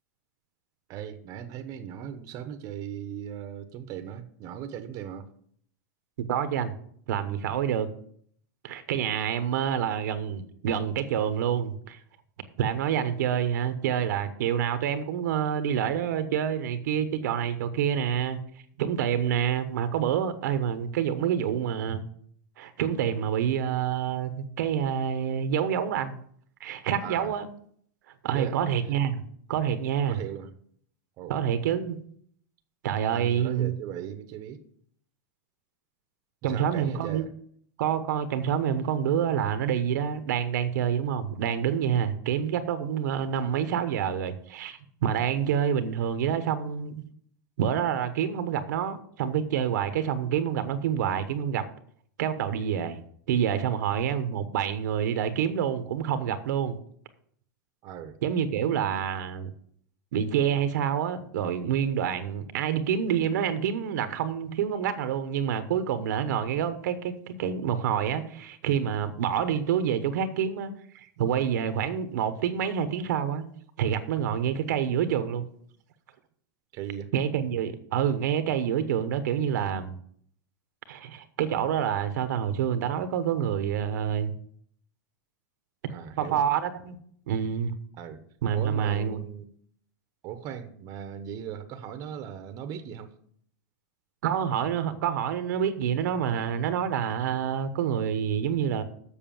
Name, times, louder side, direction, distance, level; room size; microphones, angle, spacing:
voice 1, 0.9-5.3 27.0-27.3 28.3-28.6 30.1-30.5 31.2-31.4 33.1-34.6 36.4-37.3 57.8-58.2 76.7-77.1 85.9-86.4 87.9-88.2 88.5-89.5 90.2-93.1, right 9 dB, 35° right, 1.0 m, -38 dB
voice 2, 6.2-6.7 7.1-7.9 8.6-12.0 12.6-18.4 18.8-22.0 22.6-26.1 26.6-27.5 28.2-29.2 29.5-30.2 31.3-32.0 32.8-33.7 36.4-37.3 37.8-46.9 47.6-51.6 52.2-53.0 53.3-56.8 58.2-59.5 60.1-73.4 73.8-75.4 77.1-79.9 80.9-84.3 85.8-87.0 87.3-87.7 88.4-89.2 94.2-98.8, right 8 dB, 75° right, 1.0 m, -27 dB
7.3 x 6.7 x 7.1 m
supercardioid pair, 145°, 10 cm